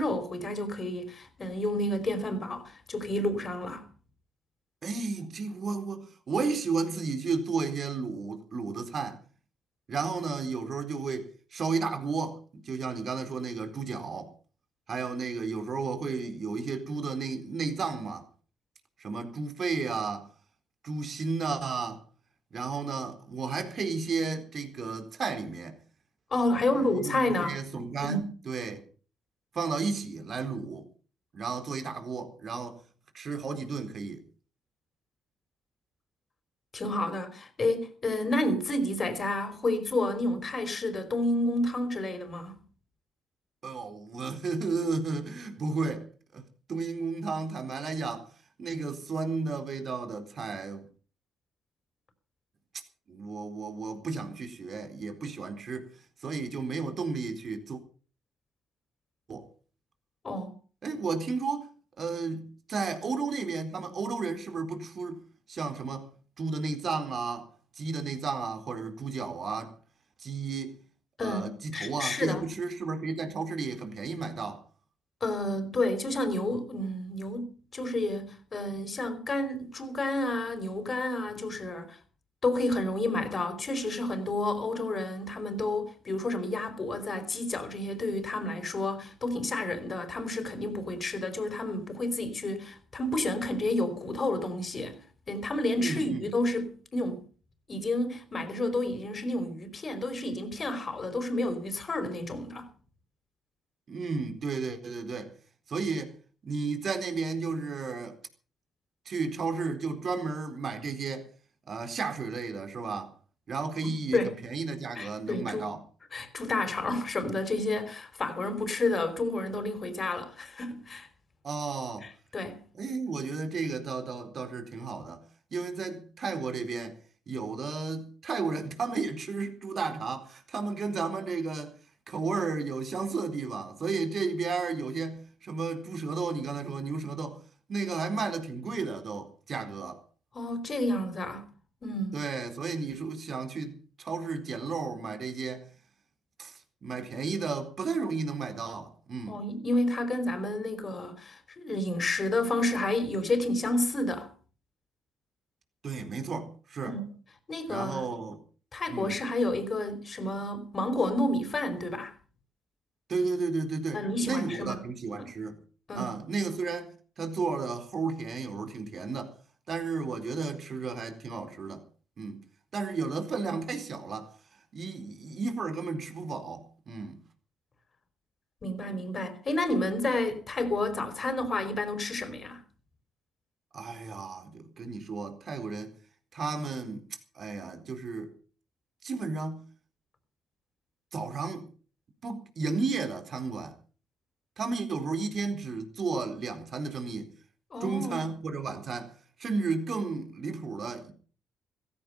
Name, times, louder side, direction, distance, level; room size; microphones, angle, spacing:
voice 1, 0.0-3.9 26.3-27.6 28.0-28.2 36.7-42.6 60.2-60.5 71.2-72.5 75.2-82.0 82.4-95.0 95.3-97.3 97.7-102.7 113.8-114.3 115.0-115.7 116.1-121.1 122.3-122.6 140.3-141.5 141.8-142.2 149.3-154.3 156.8-157.1 157.5-158.1 158.7-162.1 163.9-164.8 165.2-165.3 165.9-166.2 178.6-182.6 197.7-198.3, left 1 dB, 40° left, 4.7 m, -30 dB
voice 2, 4.8-9.2 9.9-14.3 14.9-18.2 19.0-20.3 20.8-22.0 22.5-25.8 26.7-28.8 29.5-30.9 31.3-32.8 33.1-34.2 43.6-46.1 46.3-46.4 46.7-48.3 48.6-50.9 53.1-57.8 59.3-59.5 60.8-61.7 62.0-65.2 65.5-66.1 66.4-67.5 67.7-69.7 70.2-70.8 71.2-74.6 95.8-96.3 103.9-105.3 105.7-106.1 106.4-108.2 109.1-111.3 111.7-113.1 113.5-115.8 121.4-122.1 122.8-125.3 125.5-127.0 127.3-131.7 132.1-137.4 137.7-140.0 142.1-145.7 146.4-149.4 155.8-157.0 157.7-158.4 158.9-159.2 163.1-165.6 165.9-169.3 169.7-171.8 172.2-172.4 172.7-174.3 174.7-177.2 183.7-185.9 186.3-187.0 187.3-188.3 189.0-189.6 191.1-191.7 192.2-193.7 194.6-197.3 197.8-201.1, right 4 dB, 50° right, 4.1 m, -33 dB
15.5 x 15.5 x 5.6 m
supercardioid pair, 75°, 0 cm